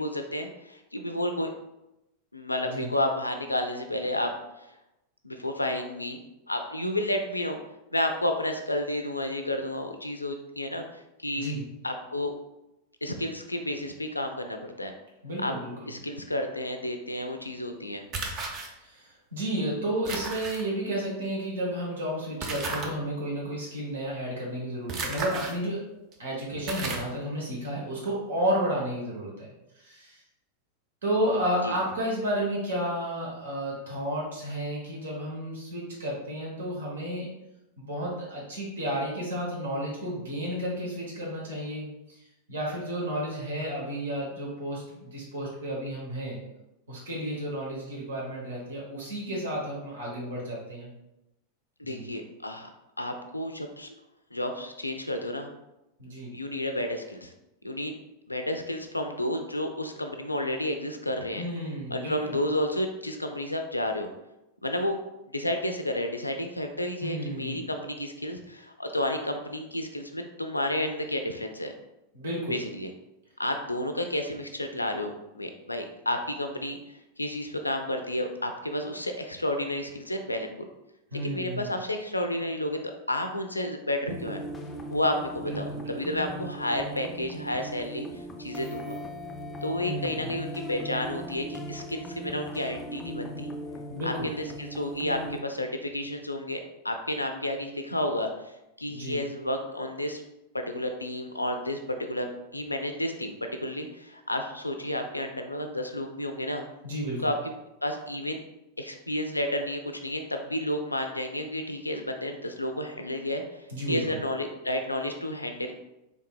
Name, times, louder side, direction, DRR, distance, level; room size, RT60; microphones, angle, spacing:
voice 1, 0.0-1.5 2.3-4.3 4.6-4.7 5.2-6.2 6.5-7.6 7.9-11.6 11.8-12.3 13.0-14.9 15.4-15.5 15.9-18.0 31.6-31.8 51.8-52.7 53.0-54.0 54.3-55.5 56.1-57.3 57.6-57.9 58.3-61.4 61.9-64.1 64.6-65.0 65.3-71.7 72.5-72.9 73.4-76.8 77.2-80.7 81.2-84.4 84.9-89.0 89.6-93.5 94.0-98.5 98.8-100.2 100.5-106.7 107.2-107.3 107.8-108.4 108.8-113.4 113.9-115.7, left 1 dB, 85° left, 5 dB, 0.4 m, -31 dB
voice 2, 15.2-15.7 18.8-25.8 26.2-29.5 29.8-30.2 31.0-37.3 37.8-41.9 42.5-46.4 46.9-50.9 51.8-52.0 56.0-56.4 61.4-62.4 67.0-67.7 72.1-72.6 81.1-81.7 85.4-85.9 89.8-90.3 93.9-94.3 98.9-99.2 106.8-107.3 113.7-114.2, right 1 dB, 65° right, -4 dB, 1.1 m, -32 dB
sound 1, 18.1-18.7 20.1-20.6 22.4-22.9 24.9-25.5 26.1-26.2 26.7-27.1, right 3 dB, 35° right, 0.6 m, -33 dB
sound 2, 84.1-95.4, right 1 dB, 15° left, 0.5 m, -38 dB
3.6 x 3.6 x 2.3 m, 0.92 s
figure-of-eight pair, 90°, 0 cm